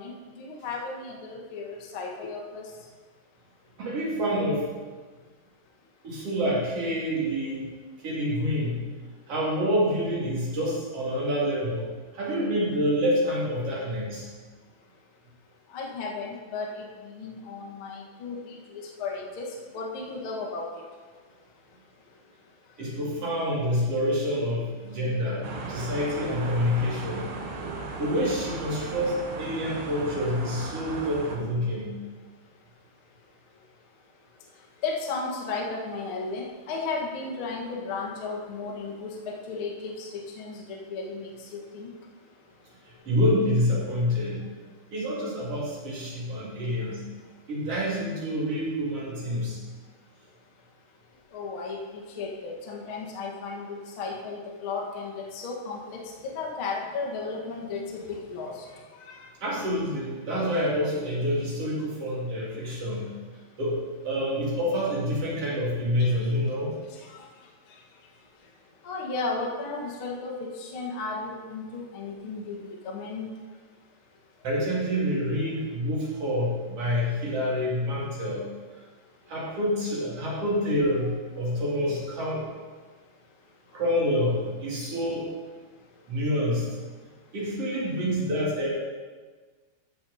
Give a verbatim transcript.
Do you have any other favorite sci-fi authors? I'm a big fan of Ursula K. Le K. Le Guin. Her world building is just on another level. Have you read The Left Hand of Darkness? I haven't, but it been on my to-read list for ages. What do you love about it? Its profound exploration of gender, society, and communication. The way she constructs alien culture is so thought provoking. That sounds right up my alley. I have been trying to branch out more into speculative fictions that really makes you think. You won't be disappointed. It's not just about spaceship and aliens. It dives into real human themes. Oh, I appreciate that. Sometimes I find with sci-fi the plot can get so complex that our character development gets a bit lost. Absolutely. That's why I also enjoy historical fun, uh, fiction. The, um, it offers a different kind of immersion, you know. Oh yeah, what kind of historical fiction are you into? Anything you recommend? I recently reread Wolf Hall by Hilary Mantel. Her, prot- her portrayal of Thomas Crom- Cromwell is so nuanced. It really brings that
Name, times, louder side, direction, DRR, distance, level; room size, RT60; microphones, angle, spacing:
voice 1, 0.0-2.6 15.7-16.7 17.0-20.7 34.8-39.1 39.5-40.1 40.3-41.9 51.3-58.5 59.0-59.2 66.0-66.1 67.1-67.2 68.8-72.6 72.8-73.3, left 4 dB, 85° left, -1 dB, 1.1 m, -34 dB
voice 2, 3.8-4.7 6.0-7.7 8.0-8.9 9.3-14.2 22.8-27.3 28.0-31.9 42.9-44.4 44.9-47.0 47.5-49.6 59.4-63.1 63.6-63.8 64.0-66.7 74.4-78.4 79.3-82.5 83.7-85.3 86.1-86.7 87.3-88.7, equal, 40° right, -5 dB, 2.9 m, -27 dB
Organic train sounds, 25.4-31.4, right 3 dB, 65° right, 2.4 m, -36 dB
13.5 x 7.2 x 4.2 m, 1.4 s
omnidirectional pair, 5.1 m